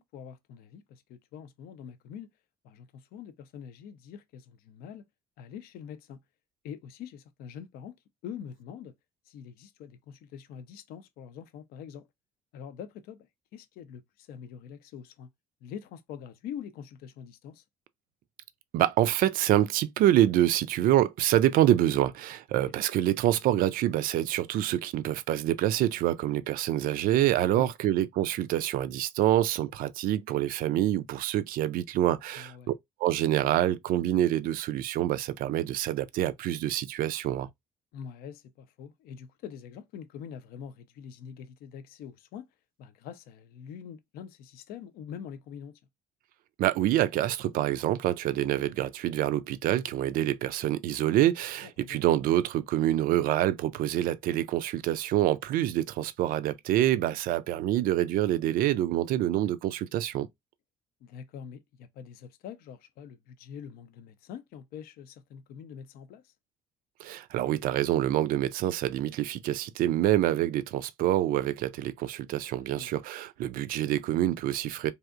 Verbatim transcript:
pour avoir ton avis parce que tu vois, en ce moment, dans ma commune, bah, j'entends souvent des personnes âgées dire qu'elles ont du mal à aller chez le médecin. Et aussi, j'ai certains jeunes parents qui, eux, me demandent s'il existe, tu vois, des consultations à distance pour leurs enfants, par exemple. Alors, d'après toi, bah, qu'est-ce qui aide le plus à améliorer l'accès aux soins? Les transports gratuits ou les consultations à distance? Bah, en fait, c'est un petit peu les deux, si tu veux, ça dépend des besoins. Heu, parce que les transports gratuits, bah, ça aide surtout ceux qui ne peuvent pas se déplacer, tu vois? Comme les personnes âgées, D'accord. alors que les consultations à distance sont pratiques pour les familles ou pour ceux qui habitent loin. Ah ouais. Donc en général, combiner les deux solutions, bah, ça permet de s'adapter à plus de situations, hein. Ouais, c'est pas faux. Et du coup, tu as des exemples où une commune a vraiment réduit les inégalités d'accès aux soins bah, grâce à l'une, l'un de ces systèmes ou même en les combinant, tiens. Bah oui, à Castres, par exemple, hein, tu as des navettes gratuites vers l'hôpital qui ont aidé les personnes isolées. Ah, Et puis cool. dans d'autres communes rurales, proposer la téléconsultation en plus des transports adaptés, bah, ça a permis de réduire les délais et d'augmenter le nombre de consultations. D'accord, mais il n'y a pas des obstacles, genre, je sais pas, le budget, le manque de médecins qui empêchent euh, certaines communes de mettre ça en place? Alors oui, tu as raison, le manque de médecins, ça limite l'efficacité même avec des transports ou avec la téléconsultation, bien sûr. D'accord. Le budget des communes peut aussi freiner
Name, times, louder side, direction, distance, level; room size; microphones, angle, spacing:
voice 1, 0.1-2.3 2.6-5.0 5.4-6.2 6.6-8.0 8.2-8.9 9.3-12.1 12.5-13.3 13.5-15.3 15.6-17.6 27.5-27.7 32.4-32.7 37.9-42.5 42.8-45.8 51.6-52.0 61.0-66.3 72.6-73.0, left 8 dB, 55° left, 0.5 m, -44 dB
voice 2, 18.7-32.7 33.0-37.5 46.6-60.3 67.0-74.9, right 13 dB, 50° right, 0.4 m, -26 dB
3.3 x 2.6 x 2.4 m
figure-of-eight pair, 50°, 19 cm